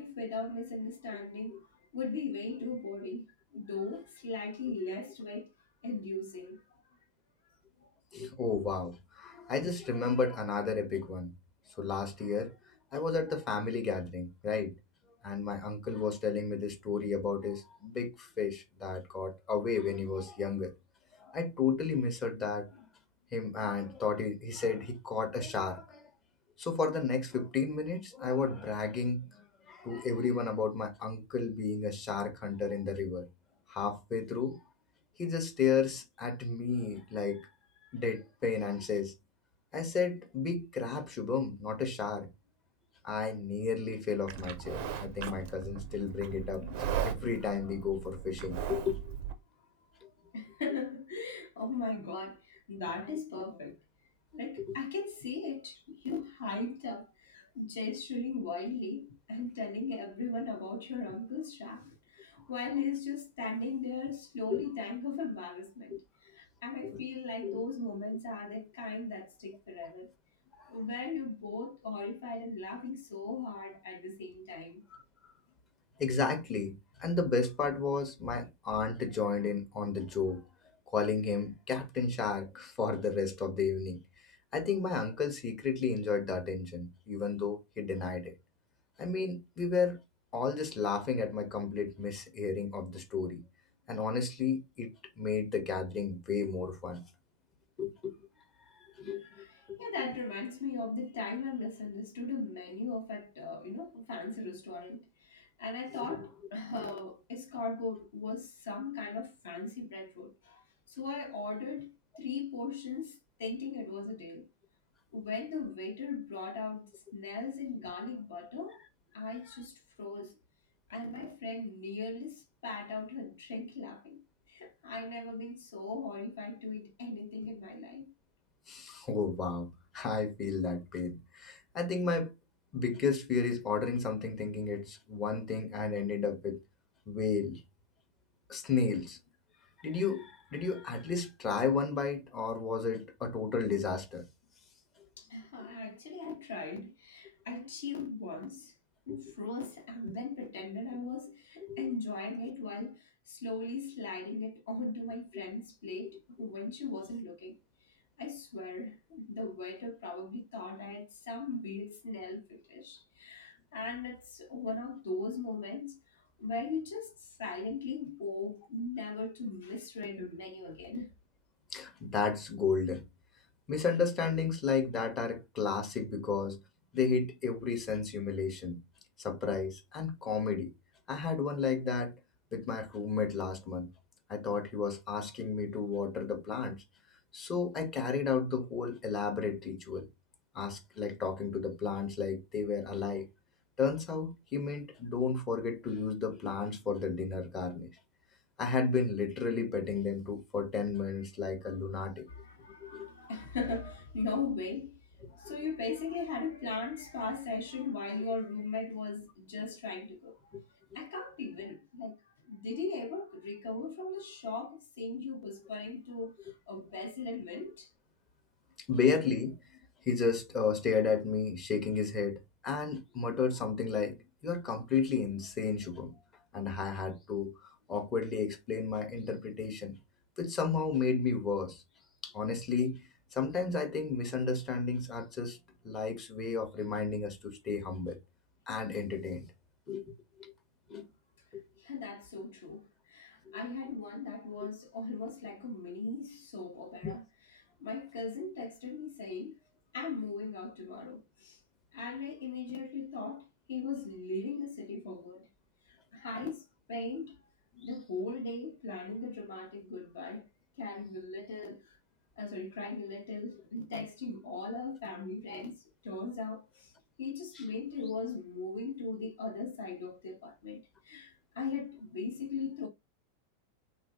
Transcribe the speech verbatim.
without misunderstanding would be way too boring, though slightly less sweat inducing. Oh wow. I just remembered another epic one. So last year, I was at the family gathering, right? And my uncle was telling me this story about his big fish that got away when he was younger. I totally misheard that him and thought he, he said he caught a shark. So for the next fifteen minutes, I was bragging to everyone about my uncle being a shark hunter in the river. Halfway through, he just stares at me like dead pain and says, I said, big crab, Shubham, not a shark. I nearly fell off my chair. I think my cousins still bring it up every time we go for fishing. Oh my god, that is perfect. Like, I can see it. You hyped up, gesturing wildly, and telling everyone about your uncle's shark, while he's just standing there, slowly dying of embarrassment. And I feel like those moments are the kind that stick forever, where you're both horrified and laughing so hard at the same time. Exactly. And the best part was my aunt joined in on the joke, calling him Captain Shark for the rest of the evening. I think my uncle secretly enjoyed the attention, even though he denied it. I mean, we were all just laughing at my complete mishearing of the story. And honestly, it made the gathering way more fun. Yeah, that reminds me of the time I misunderstood a menu of at uh, you know a fancy restaurant, and I thought uh, escargot was some kind of fancy breadfruit. So I ordered three portions, thinking it was a deal. When the waiter brought out snails in garlic butter, I just froze, and my friend nearly spat out her drink laughing. I've never been so horrified to eat anything in my life. Oh wow, I feel that pain. I think my biggest fear is ordering something thinking it's one thing and ended up with whale, snails. Did you did you at least try one bite or was it a total disaster? Actually, I tried. I chewed once, froze, and then pretended I was enjoying it while slowly sliding it onto my friend's plate when she wasn't looking. I swear, the waiter probably thought I had some weird snail fetish. And it's one of those moments where you just silently hope never to misread the menu again. That's golden. Misunderstandings like that are classic because they hit every sense humiliation, surprise, and comedy. I had one like that with my roommate last month. I thought he was asking me to water the plants. So I carried out the whole elaborate ritual, ask like talking to the plants like they were alive. Turns out he meant don't forget to use the plants for the dinner garnish. I had been literally petting them to for ten minutes like a lunatic. No way. So you basically had a planned spa session while your roommate was just trying to cook. I can't even like. Did he ever recover from the shock of seeing you whispering to a basil and mint? Barely, he just uh, stared at me, shaking his head, and muttered something like, "You're completely insane, Shubham." And I had to awkwardly explain my interpretation, which somehow made me worse. Honestly, sometimes I think misunderstandings are just life's way of reminding us to stay humble and entertained. That's so true. I had one that was almost like a mini soap opera. My cousin texted me saying, I'm moving out tomorrow. And I immediately thought he was leaving the city for good. I spent the whole day planning the dramatic goodbye, carrying a little, uh, sorry, crying a little, texting all our family friends. Turns out he just meant he was moving to the other side of the apartment. I had basically thrown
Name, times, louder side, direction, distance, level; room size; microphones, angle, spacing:
voice 1, 0.0-1.6 1.9-3.2 3.5-5.5 5.8-6.6 50.0-53.8 54.3-70.1 70.7-74.8 78.2-78.4 99.3-114.5 115.1-118.8 119.1-120.3 120.9-124.2 124.5-128.1 145.2-148.7 149.1-157.6 157.8-171.1 201.6-205.0 205.3-210.4 210.9-217.9 241.8-242.8 243.1-247.2 247.5-249.6 249.9-251.6 251.9-255.5 255.9-257.4 257.8-260.5 260.8-262.0 262.4-266.9 267.2-272.9, left 4 dB, 60° left, 0.7 m, -39 dB
voice 2, 8.1-11.3 11.8-12.5 12.9-14.7 15.2-20.7 21.1-22.9 23.3-26.1 26.6-33.3 33.7-34.6 35.2-37.5 37.8-39.1 39.7-42.3 43.0-49.2 54.6-54.8 64.5-64.6 66.8-67.0 67.4-67.6 70.5-70.8 75.2-75.3 76.0-80.4 80.9-88.3 89.0-90.0 90.3-93.4 93.9-97.0 97.8-98.2 98.7-99.9 128.7-132.3 132.7-136.6 137.1-137.6 138.5-139.2 139.8-144.2 145.6-145.7 149.1-149.2 151.6-151.9 171.7-173.0 173.7-176.6 176.9-178.8 179.2-180.7 181.1-182.2 182.5-183.9 184.3-186.8 187.3-190.1 190.5-193.3 193.8-197.9 198.6-202.3 202.8-203.1 205.4-205.5 210.5-210.6 218.9-219.6 220.0-226.2 226.5-230.0 230.4-231.8 232.2-235.6 235.8-238.2 238.7-239.5 239.9-240.1 240.4-240.5 240.9-241.1 241.5-241.6 243.5-243.6 247.0-247.1 257.7-257.9 267.5-267.6, left 5 dB, 25° left, 0.7 m, -33 dB
Livestock farm animals working animals, 44.3-49.3, right 9 dB, 45° right, 0.4 m, -38 dB
3.0 x 2.4 x 2.3 m
figure-of-eight pair, 90°, 0 cm